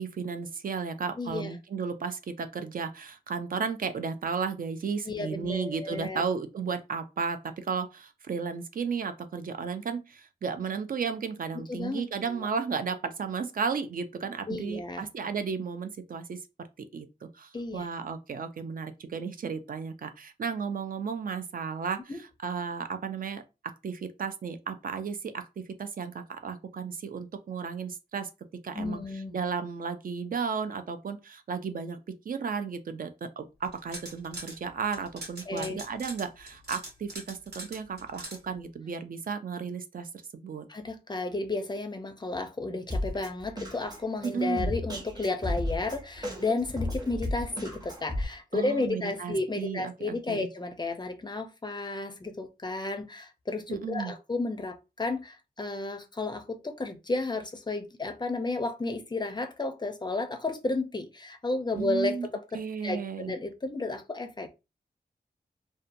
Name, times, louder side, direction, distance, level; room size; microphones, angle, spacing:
voice 1, 0.0-16.4 16.9-22.0 22.4-23.4 23.8-28.3 28.6-32.0 32.3-40.6 44.2-44.7 48.5-50.5 53.7-54.1 61.7-62.3 62.5-63.3, right 5 dB, 60° right, 0.4 m, -34 dB
voice 2, 1.2-1.5 5.1-6.2 11.5-12.0 12.3-12.5 14.5-15.0 17.5-17.9 22.1-22.2 28.7-29.4 35.5-35.8 40.7-62.2 62.5-64.5, left 2 dB, 25° left, 0.4 m, -32 dB
sound 1, 33.6-34.6 34.9-38.4, right 1 dB, 85° right, 1.2 m, -41 dB
Drum kit, 42.9-48.2, left 1 dB, 25° right, 0.7 m, -34 dB
2.7 x 2.2 x 2.5 m
wide cardioid pair, 120°, 17 cm